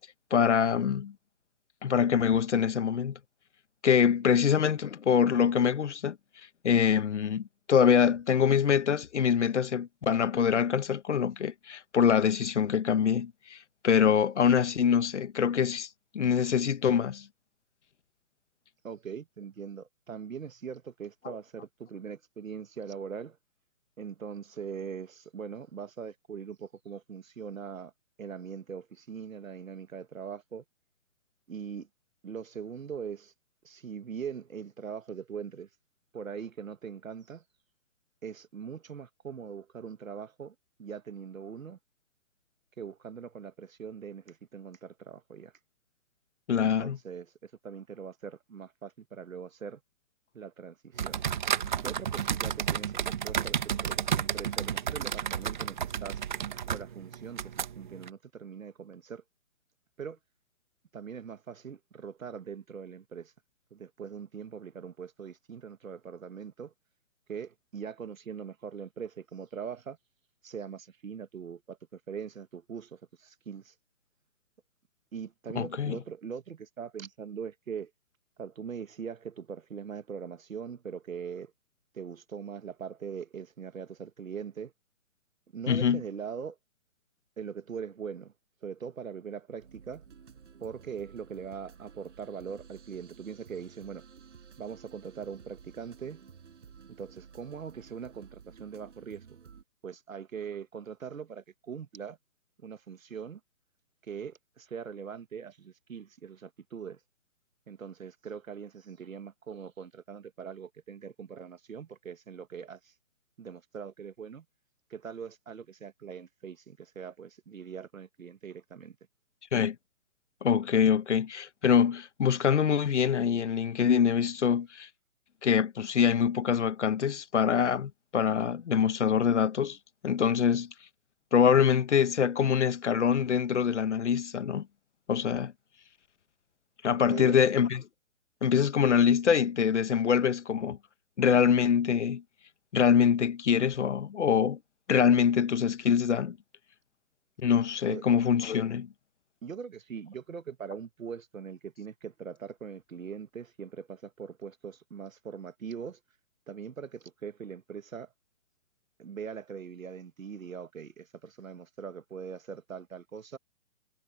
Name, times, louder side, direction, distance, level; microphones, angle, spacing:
voice 1, 0.3-1.1 1.8-3.2 3.8-6.2 6.6-13.6 13.8-15.9 16.1-17.3 46.5-47.0 75.5-75.9 85.7-86.0 119.5-119.7 120.4-124.9 125.4-129.8 130.0-130.7 131.3-134.7 135.1-135.5 136.8-137.8 138.4-140.8 141.2-142.2 142.7-144.6 144.9-146.4 147.4-148.9, left 7 dB, 60° left, 1.4 m, -24 dB
voice 2, 18.8-23.4 24.0-27.9 28.2-30.6 31.5-31.9 32.2-33.3 33.6-35.7 36.1-37.4 38.2-41.8 42.8-45.5 46.6-49.8 50.3-51.2 51.7-56.2 56.7-59.2 60.0-60.2 60.9-63.3 63.7-66.7 67.3-70.0 70.4-73.7 75.1-77.9 78.4-81.5 81.9-84.7 85.5-86.6 87.4-88.3 88.6-90.0 90.6-94.0 94.6-96.2 97.0-99.3 99.8-102.2 102.6-103.4 104.0-107.0 107.7-112.9 113.4-114.4 114.9-119.0 137.1-137.4 147.9-148.0 149.4-156.0 156.5-158.1 159.0-163.4, right 7 dB, 80° right, 1.8 m, -41 dB
sound 1, 50.9-58.1, right 9 dB, 35° right, 1.2 m, -32 dB
sound 2, 89.6-99.6, right 6 dB, 60° right, 7.0 m, -53 dB
hypercardioid pair, 165°, 40 cm